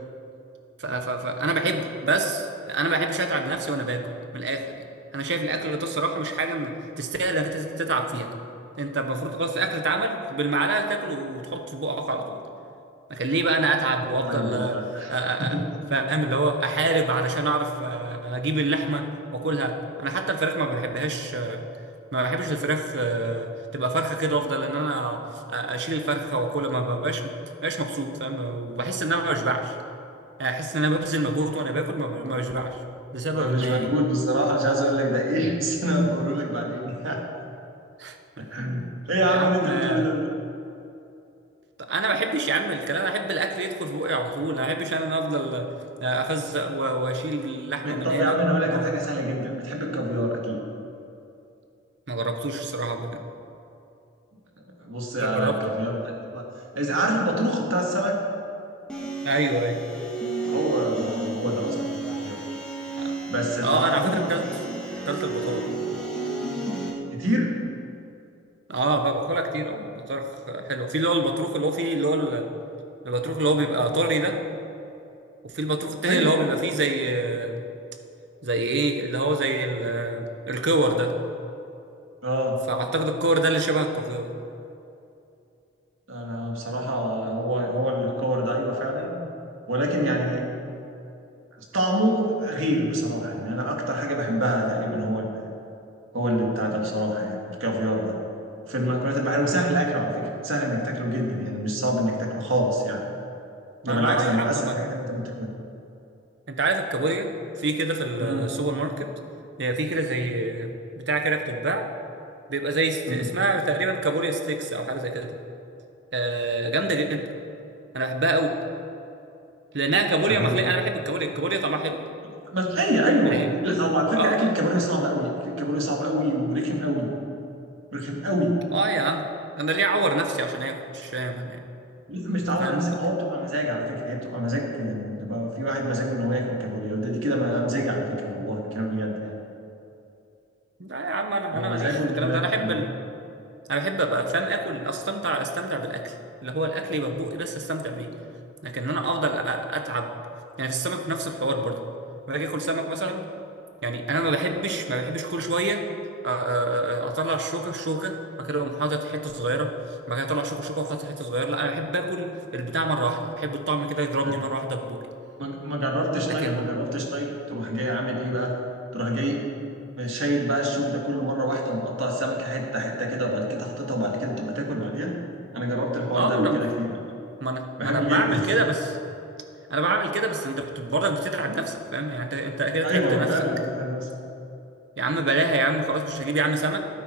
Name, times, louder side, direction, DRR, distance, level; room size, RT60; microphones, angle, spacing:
voice 1, 0.8-4.1 4.3-4.8 5.1-8.3 8.8-12.4 13.1-14.8 15.1-15.6 15.9-21.6 22.1-25.2 25.5-27.3 27.6-29.8 30.4-32.8 33.1-33.9 38.0-38.5 39.3-40.1 41.8-45.7 46.0-48.3 48.6-49.0 52.1-53.2 55.2-55.7 59.2-59.8 63.0-63.1 63.6-64.4 65.1-65.7 68.7-72.5 73.0-74.4 75.5-77.6 78.4-81.1 82.7-84.3 103.8-104.8 106.5-107.3 107.6-109.1 109.6-111.9 112.5-115.3 116.1-117.3 117.9-118.6 119.7-122.0 123.3-123.5 124.2-124.5 128.7-129.2 129.6-131.6 132.5-133.0 140.8-142.9 143.7-146.1 146.4-148.1 148.6-150.1 150.6-151.8 152.3-153.2 153.8-155.9 156.2-159.7 160.1-165.0 166.3-166.7 176.1-176.6 177.4-179.0 179.7-183.3 185.0-186.8, right 2 dB, 60° right, 6 dB, 1.0 m, -26 dB
voice 2, 14.2-15.1 15.4-15.6 33.4-37.2 38.4-40.3 47.8-50.6 54.8-56.0 56.3-56.4 56.8-58.1 60.5-62.4 63.3-64.1 67.1-67.6 76.0-76.3 82.2-82.6 86.1-89.1 89.7-90.5 91.7-95.5 96.1-98.2 98.7-103.0 103.9-105.5 108.2-108.5 113.1-113.3 120.3-120.8 122.5-127.1 127.9-128.6 132.1-139.3 141.5-142.8 164.2-164.3 165.4-168.5 168.9-169.5 170.0-175.1 175.5-176.9 177.8-178.4 182.8-184.1, equal, 85° right, 0 dB, 2.1 m, -26 dB
sound 1, 58.9-66.9, right 3 dB, 5° left, 1.6 m, -32 dB
16.5 x 9.1 x 4.7 m, 2.7 s
head